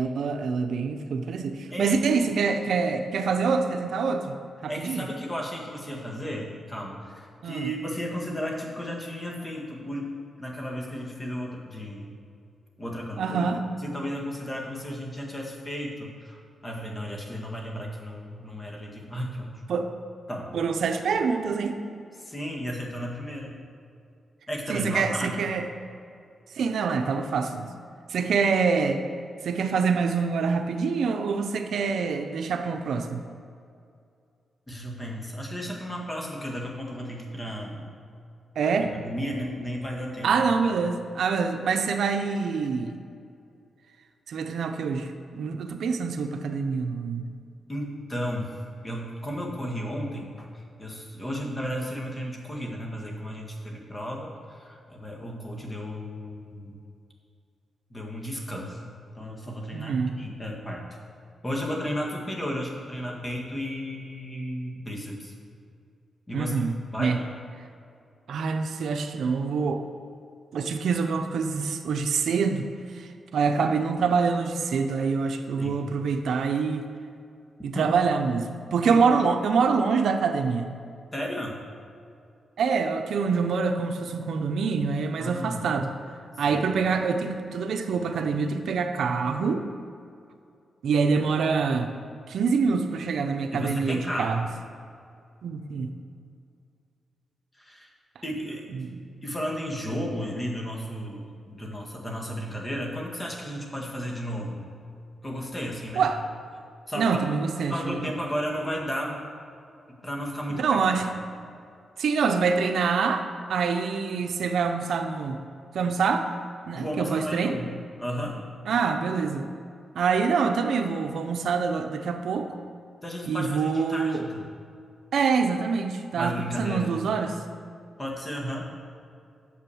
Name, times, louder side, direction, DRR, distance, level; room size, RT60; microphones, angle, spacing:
voice 1, 0.0-4.3 4.6-5.1 7.4-7.7 13.2-13.6 19.7-19.9 20.5-21.8 24.7-25.7 26.5-27.7 28.1-29.0 29.4-33.2 38.6-38.9 40.2-43.0 44.3-47.3 59.7-60.2 66.3-67.2 68.3-69.8 70.5-72.7 72.9-76.9 77.6-80.7 82.6-85.9 86.4-89.7 90.8-91.9 92.3-94.5 95.4-95.9 98.7-99.1 106.0-106.2 107.0-108.1 110.5-111.0 112.0-113.2 113.5-115.4 115.7-116.3 116.7-117.6 118.7-119.5 119.9-122.5 123.3-124.2 125.1-127.4, right 5 dB, 80° right, 6 dB, 0.7 m, -25 dB
voice 2, 4.7-10.1 10.4-12.2 12.8-13.4 13.8-19.5 20.3-20.5 22.2-23.5 24.5-25.5 34.7-37.8 38.8-40.3 47.7-56.8 57.9-60.9 61.4-65.3 66.3-66.6 66.9-67.2 75.6-75.8 77.7-77.9 78.9-79.0 81.1-81.6 85.2-85.7 86.5-86.6 93.5-94.4 97.6-97.9 98.2-98.7 99.2-104.6 105.2-106.1 106.9-107.2 107.7-109.2 110.0-111.0 116.7-117.7 118.0-118.4 123.0-124.5 126.2-126.9 128.0-128.7, equal, 20° left, -1 dB, 1.7 m, -34 dB
8.6 x 6.2 x 7.1 m, 2.4 s
cardioid pair, 110°, 0 cm